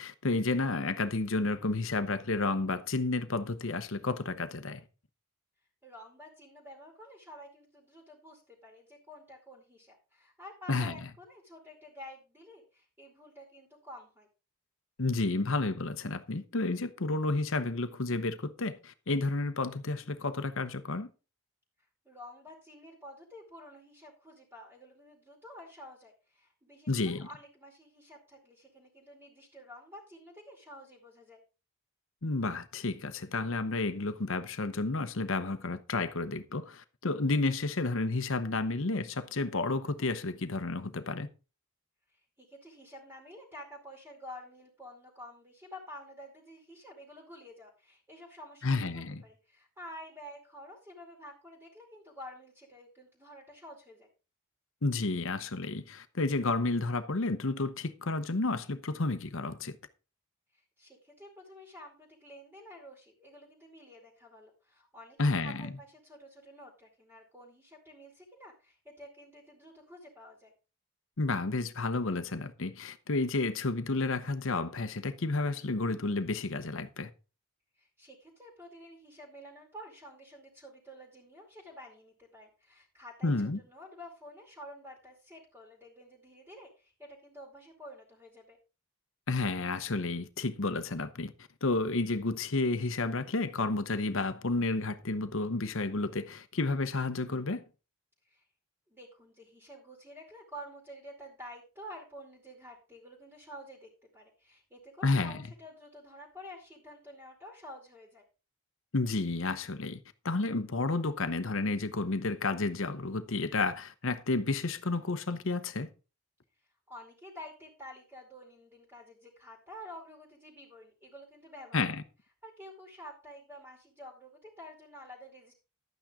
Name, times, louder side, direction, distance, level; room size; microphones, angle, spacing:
voice 1, 0.0-4.8 10.7-10.9 15.0-21.1 26.9-27.3 32.2-41.3 48.6-49.2 54.8-59.7 65.2-65.7 71.2-77.1 83.2-83.6 89.3-91.3 91.6-97.6 105.0-105.4 108.9-115.9 121.7-122.0, left 3 dB, 60° left, 0.9 m, -31 dB
voice 2, 5.8-14.3 22.0-31.4 42.1-54.1 60.5-70.5 77.8-83.3 83.6-88.6 98.2-98.5 98.9-108.2 116.9-121.8 122.4-125.5, equal, 10° right, 2.6 m, -50 dB
11.5 x 8.9 x 3.7 m
head